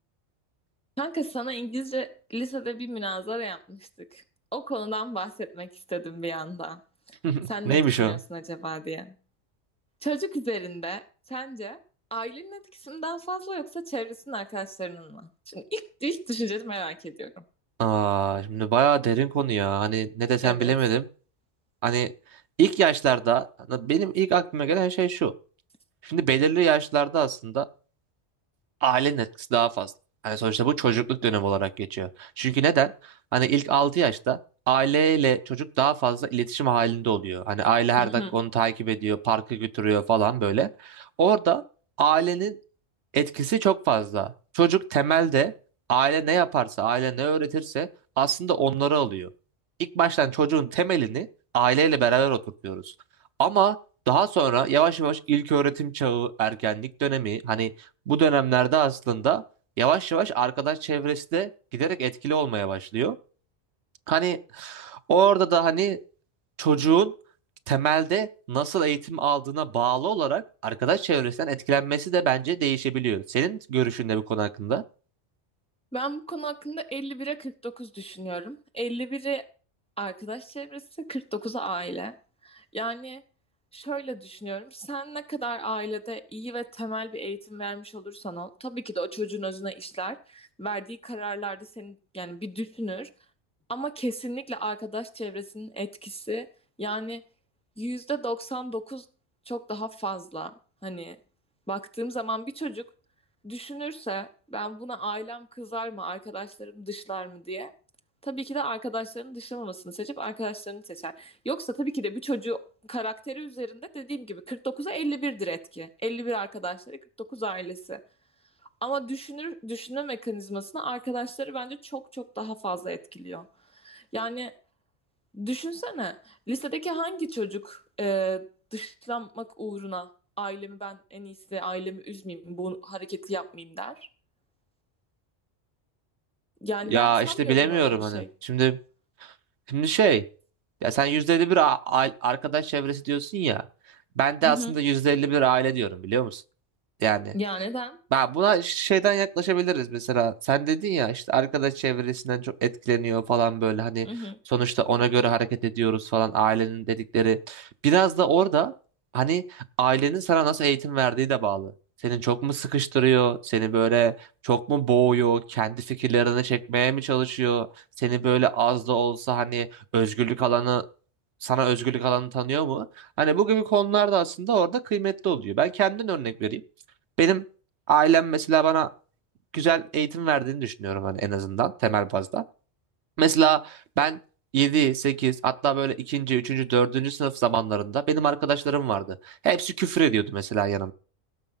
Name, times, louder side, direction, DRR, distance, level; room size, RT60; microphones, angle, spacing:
voice 1, 1.0-4.2 4.5-6.8 7.1-7.2 7.5-9.1 10.0-11.8 12.1-17.4 20.4-20.7 38.0-38.4 75.9-79.4 80.0-80.8 81.1-82.1 82.4-83.2 83.7-93.1 93.7-96.5 96.8-97.2 97.8-99.1 99.5-100.5 100.8-101.2 101.7-102.8 103.4-107.7 108.2-117.0 117.3-118.0 118.8-123.5 123.7-124.5 125.3-128.5 128.7-130.1 130.4-134.1 136.6-138.3 144.4-144.7 147.3-148.0 154.0-154.4, right 1 dB, 5° left, 7 dB, 0.7 m, -33 dB
voice 2, 7.2-8.2 17.8-21.1 21.8-22.1 22.6-25.3 26.0-27.6 28.8-29.9 30.2-34.4 34.7-41.6 42.0-42.6 43.1-45.5 45.9-47.9 48.2-49.3 49.9-51.3 51.5-52.9 53.4-53.8 54.1-57.7 58.1-59.4 59.8-63.2 64.1-66.0 66.6-67.1 67.7-74.8 136.9-138.8 139.2-139.3 139.7-140.2 140.8-143.6 144.2-146.4 147.0-147.3 148.1-154.1 154.5-158.7 159.1-161.7 162.0-164.1 164.4-167.7 168.0-169.7 169.9-170.8 171.4-176.6 177.2-177.4 177.9-178.9 179.5-182.4 183.2-184.2 184.5-190.9, right 8 dB, 75° right, 13 dB, 1.0 m, -24 dB
17.0 x 6.8 x 5.6 m, 0.39 s
omnidirectional pair, 1.2 m